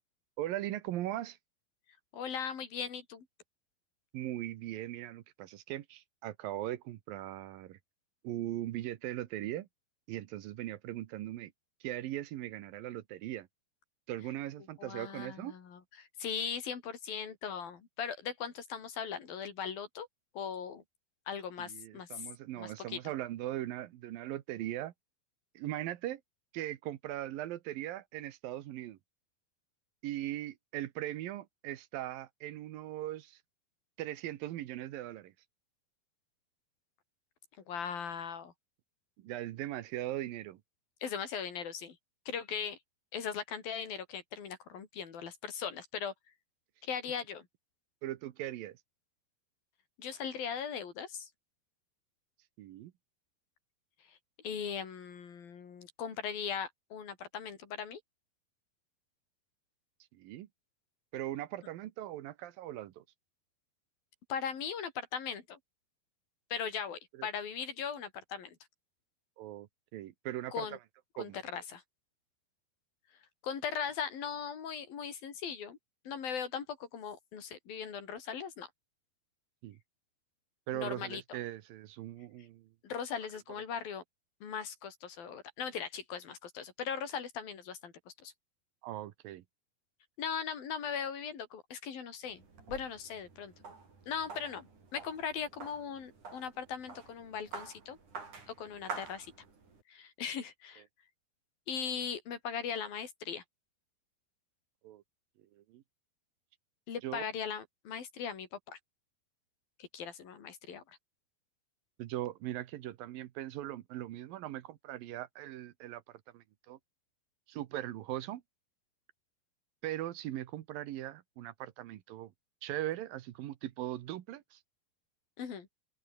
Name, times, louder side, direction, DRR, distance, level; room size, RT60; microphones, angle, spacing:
voice 1, 0.4-1.4 4.1-7.8 8.2-9.7 10.1-11.5 11.8-13.5 14.1-15.6 21.6-24.9 25.5-26.2 26.5-29.0 30.0-33.4 34.0-35.3 39.2-40.6 48.0-48.8 52.6-52.9 60.1-60.5 61.1-63.0 67.1-67.3 69.4-70.7 71.2-71.4 79.6-79.8 80.7-82.7 88.8-89.4 104.8-105.0 105.5-105.8 107.0-107.2 112.0-116.8 117.5-118.4 119.8-122.3 122.6-124.6, right 14 dB, 80° right, 2.9 m, -39 dB
voice 2, 2.1-3.3 14.8-20.1 20.3-20.8 21.3-22.3 22.6-23.0 37.7-38.5 41.0-42.0 42.3-42.8 43.1-46.1 46.8-47.5 50.0-51.3 54.1-54.2 54.4-58.0 64.3-65.6 66.5-68.6 70.5-70.8 71.2-71.8 73.4-75.8 76.1-78.7 80.7-81.2 82.8-84.0 84.4-88.3 90.2-92.4 92.7-93.5 94.1-98.0 98.5-99.3 99.9-100.8 101.7-103.4 106.9-108.8 109.8-111.0 125.4-125.7, left 7 dB, 85° left, 5.3 m, -39 dB
sound 1, 92.3-99.8, right 4 dB, 60° right, 7.3 m, -48 dB
open air
omnidirectional pair, 4.0 m